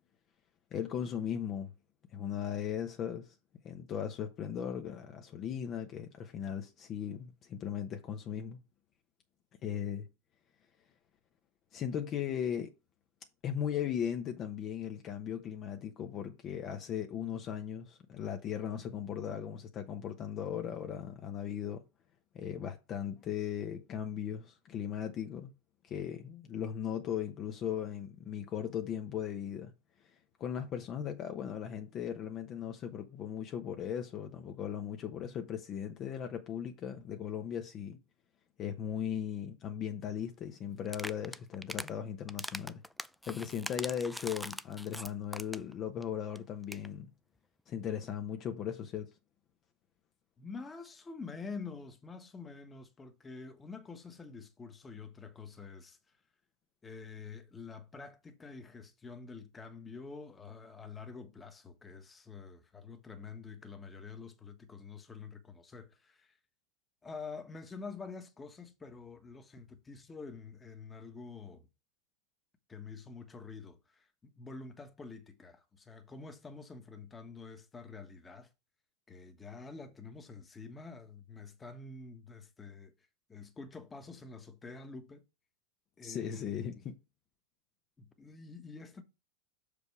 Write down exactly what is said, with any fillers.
El consumismo es una de esas en toda su esplendor, la gasolina, que al final sí simplemente es consumismo. Eh, Siento que es muy evidente también el cambio climático porque hace unos años la Tierra no se comportaba como se está comportando ahora. Ahora han habido eh, bastante cambios climáticos que los noto incluso en mi corto tiempo de vida. Con las personas de acá, bueno, la gente realmente no se preocupa mucho por eso, tampoco habla mucho por eso. El presidente de la República de Colombia sí es muy ambientalista y siempre habla de eso, está en tratados internacionales. El presidente allá, de hecho, Andrés Manuel López Obrador también se interesaba mucho por eso, ¿cierto? Más o menos, más o menos, porque una cosa es el discurso y otra cosa es eh, la práctica y gestión del cambio a, a largo plazo, que es eh, algo tremendo y que la mayoría de los políticos no suelen reconocer. Ah, mencionas varias cosas, pero lo sintetizo en, en algo que me hizo mucho ruido. Voluntad política, o sea, cómo estamos enfrentando esta realidad que ya la tenemos encima. Me están, este, escucho pasos en la azotea, Lupe. Sí, Eh, sí. y, y este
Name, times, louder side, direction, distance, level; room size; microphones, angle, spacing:
voice 1, 0.7-1.7 2.1-3.3 3.6-8.6 9.6-10.1 11.7-12.7 13.4-21.8 22.3-25.5 25.9-29.7 30.4-38.0 38.6-42.8 43.2-47.1 47.7-49.1 86.0-86.9, left 8 dB, 40° left, 1.0 m, -37 dB
sound 1, 40.9-41.9 42.3-45.7 46.0-46.1 46.4-46.5 46.6-46.9, equal, ahead, 0.4 m, -42 dB
voice 2, 50.4-56.0 56.8-66.3 67.0-71.7 72.7-78.5 79.1-82.9 83.3-85.2 86.0-86.8 88.0-89.0, left 4 dB, 20° left, 1.4 m, -47 dB
6.7 x 5.1 x 4.9 m
hypercardioid pair, 95°, 0 cm